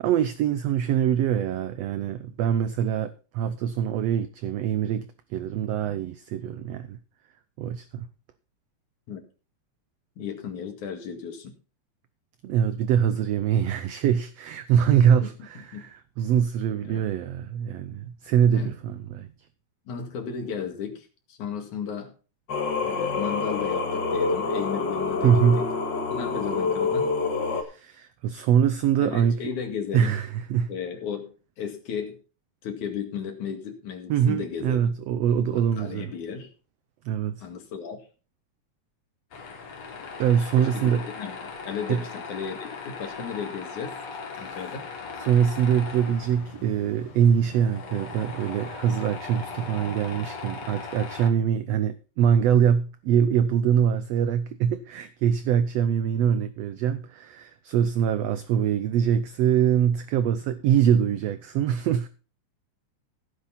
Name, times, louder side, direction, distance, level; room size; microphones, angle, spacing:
voice 1, 0.0-7.0 7.6-8.1 12.4-19.3 25.2-25.6 27.6-29.4 29.9-30.7 34.1-36.1 37.0-37.5 40.2-41.0 41.9-42.0 44.4-44.6 45.2-62.1, right 8 dB, 75° right, 1.6 m, -24 dB
voice 2, 10.2-11.5 15.0-15.8 16.8-17.0 18.5-18.7 19.9-22.1 22.8-25.7 26.1-27.1 29.0-30.2 30.7-32.2 32.6-34.9 35.5-36.5 37.4-38.0 40.6-40.9 41.2-41.3 41.7-44.0 44.4-44.9, left 7 dB, 75° left, 3.5 m, -34 dB
Singing, 22.5-27.6, left 4 dB, 45° left, 1.9 m, -27 dB
Tools, 39.3-51.3, left 5 dB, 60° left, 3.1 m, -39 dB
16.0 x 8.1 x 4.2 m
omnidirectional pair, 3.4 m